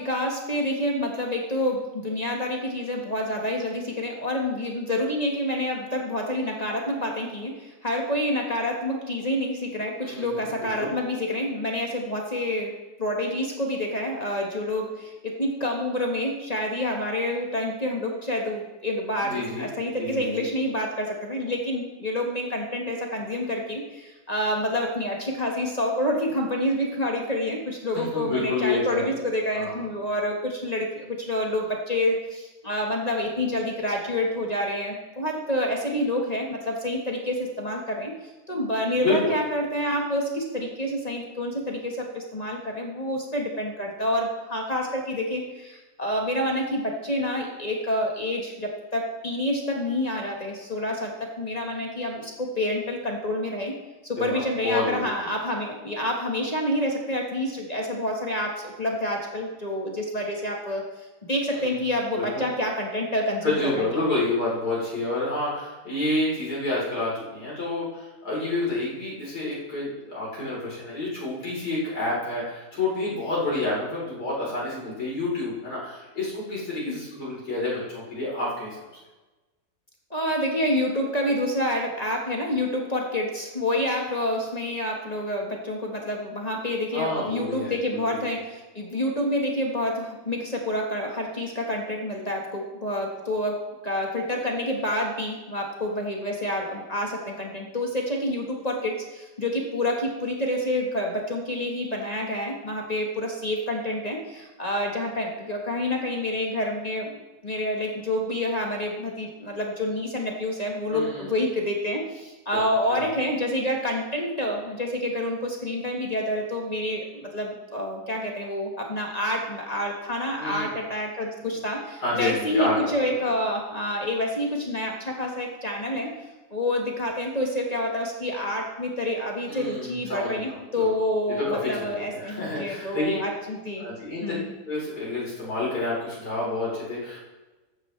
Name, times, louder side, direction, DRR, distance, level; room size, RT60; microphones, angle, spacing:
voice 1, 0.0-12.7 13.0-38.1 38.5-53.7 54.0-60.9 61.3-63.9 76.9-77.0 80.1-107.2 107.4-126.1 126.5-133.8 134.2-134.5, left 1 dB, 25° left, 0 dB, 1.4 m, -28 dB
voice 2, 10.0-10.9 19.2-20.4 27.9-29.1 29.5-29.8 38.9-39.3 54.2-55.1 61.5-61.8 62.1-62.4 63.4-78.8 86.9-88.3 110.9-111.2 112.9-113.1 120.4-120.7 121.4-121.5 122.0-123.2 129.5-130.3 130.7-130.9 131.3-133.1 133.8-134.4 134.7-137.2, left 2 dB, 80° left, -6 dB, 4.4 m, -29 dB
14.0 x 8.9 x 3.2 m, 1.1 s
omnidirectional pair, 1.6 m